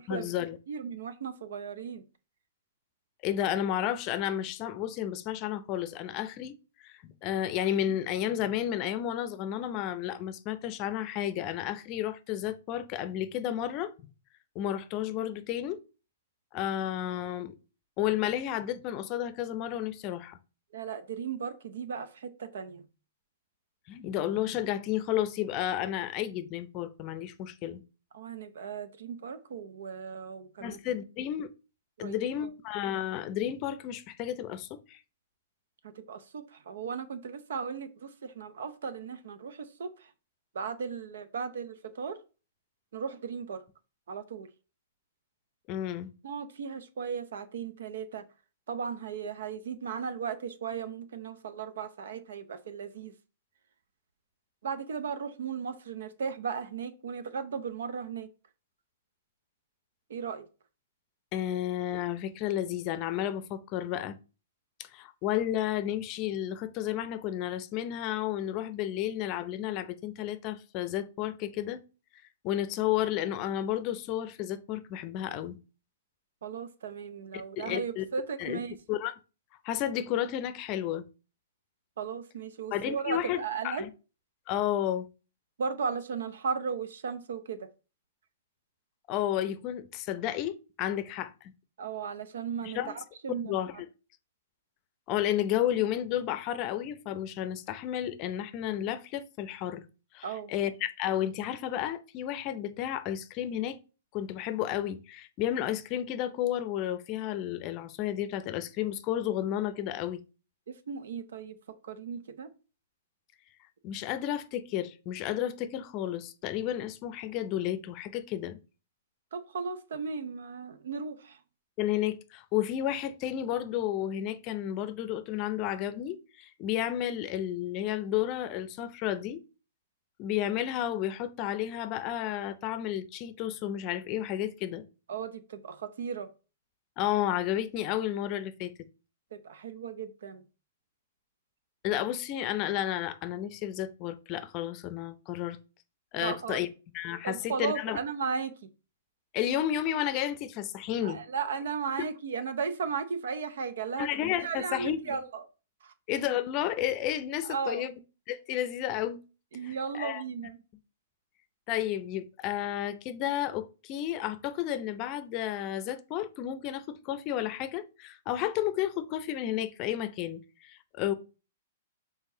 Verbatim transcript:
بتهزري! كتير من وإحنا صغيرين. إيه ده؟ أنا ما أعرفش، أنا مش سام بُصّي، أنا ما باسمعش عنها خالص، أنا آخري آآ يعني من أيام زمان، من أيام وأنا صغننة ما لأ، ما سمعتش عنها حاجة، أنا آخري رُحت زاد بارك قبل كده مرّة وما رُحتهاش برضه تاني، آمم والملاهي عدّيت من قصادها كذا مرّة ونِفْسي أروحها. لا، لأ دريم بارك دي بقى في حتّة تانية. إيه ده الله شجّعتيني خلاص يبقى أنا آجي دريم بارك ما عنديش مشكلة. آه، هنبقى دريم بارك و وكمان بس دريم دريم دريم بارك مش محتاجة تبقى الصبح؟ هتبقى الصبح، هو أنا كنت لسه هاقول لِك بُصّي إحنا الأفضل إن إحنا نروح الصبح بعد ال بعد الفطار نروح دريم بارك على طول. إمم. نقعد فيها شوية ساعتين، تلاتة طبعًا هي هيزيد معانا الوقت شوية ممكن نوصل لأربع ساعات هيبقى في اللذيذ. بعد كده بقى نروح مول مصر نرتاح بقى هناك ونتغدى بالمرّة هناك. إيه رأيِك؟ آآ فكرة لذيذة، أنا عمّالة بافكّر بقى والّا نمشي الخطة زي ما إحنا كُنّا راسمينها ونروح بالليل نلعب لنا لعبتين، تلاتة في زاد بارك كده ونتصوّر، لإنه أنا برضه الصور في زاد بارك باحبها أوي. خلاص تمام، لو ده ال ال هيبسطِك ماشي. الديكورات حاسة الديكورات هناك حلوة. خلاص ماشي، وبعدين في والصور واحد هتبقى ألَذ. آه. برضه علشان الحَر والشمس وكده. آه، يكون تصدّقي عندِك حق. آه، علشان ما الشمس نتعبش تكون من الحَر. راحت. آه، لإن الجو اليومين دول بقى حَر أوي، فمش هنستحمل إن إحنا نلفلف في الحَر. آه. آآ لأ، وأنتِ عارفة بقى في واحد بتاع آيس كريم هناك كنت باحبه أوي، بيعمل آيس كريم كده كِوَر وفيها ال العصاية دي بتاعة الآيس كريم، بس كِوَر صغنّنة كده أوي. اسمه إيه طيب فكّريني كده؟ مش قادرة أفتكر، مش قادرة أفتكر خالص، تقريبًا اسمه حاجة دولاتو حاجة كده. طَب خلاص تمام، نروح. كان هناك، وفي واحد تاني برضه هناك كان برضه دُقت من عنده عجبني، بيعمل اللي هي الدورة الصفرا دي، بيعملها وبيحط عليها بقى طعم الCheetos ومش عارف إيه وحاجات كده. آه، دي بتبقى خطيرة. آه، عجبتني أوي المَرّة اللي فاتت. بتبقى حلوة جدًا. لأ بُصّي، أنا لا، لا، لأ، أنا نِفْسي في زاد بارك لأ خلاص أنا قررت آآ لأ خلاص، طيب طَب حسيت إن خلاص أنا أنا معاكِ. اليوم يومي وأنا جاية أنتِ تفسّحيني. لأ، أنا معاكِ، أنا دايسة معاكِ في أي حاجة، اللي أنا جاية هتعمليها نعمل تفسّحيني. يالّا. إيه ده الله! إيه إيه الناس الطيبة آه. دي، أنتِ لذيذة أوي. آآ يالّا بينا. طيب يبقى كده أوكي، أعتقد إن بعد زاد بارك ممكن آخُد coffee والّا حاجة، أو حتى ممكن آخُد coffee من هناك في أي مكان. آآ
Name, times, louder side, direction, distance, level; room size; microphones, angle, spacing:
voice 1, 0.1-0.6 3.2-13.9 14.6-15.8 16.5-17.5 18.0-20.4 23.9-27.8 30.6-31.5 32.0-35.0 45.7-46.1 61.3-64.2 64.8-71.8 72.4-75.6 77.6-78.0 78.4-78.6 78.9-79.1 79.6-81.1 82.7-83.9 84.5-85.1 89.1-91.5 92.6-92.9 93.3-93.7 95.1-99.8 100.1-103.8 104.1-110.2 113.8-118.6 121.8-129.4 130.2-134.8 137.0-138.7 141.8-145.6 146.1-146.7 146.9-148.0 149.3-151.2 154.0-155.2 156.1-157.9 158.3-159.2 159.6-160.2 161.7-171.1, left 11 dB, 40° left, 0.5 m, -32 dB
voice 2, 0.7-2.0 20.7-22.9 28.1-30.8 32.0-32.5 35.8-40.1 40.5-42.2 42.9-43.6 44.1-44.5 46.2-48.2 48.7-53.1 54.6-58.3 60.1-60.5 76.4-78.8 82.0-83.8 85.6-87.7 91.8-93.8 100.2-100.5 110.7-111.6 111.8-112.5 119.3-121.4 135.1-136.3 139.3-140.4 146.2-146.6 147.2-148.7 151.0-154.1 154.4-155.4 155.8-155.9 157.4-157.9 159.5-160.6, right 6 dB, 70° right, 0.6 m, -36 dB
5.3 x 3.5 x 2.7 m
hypercardioid pair, 120°, 0 cm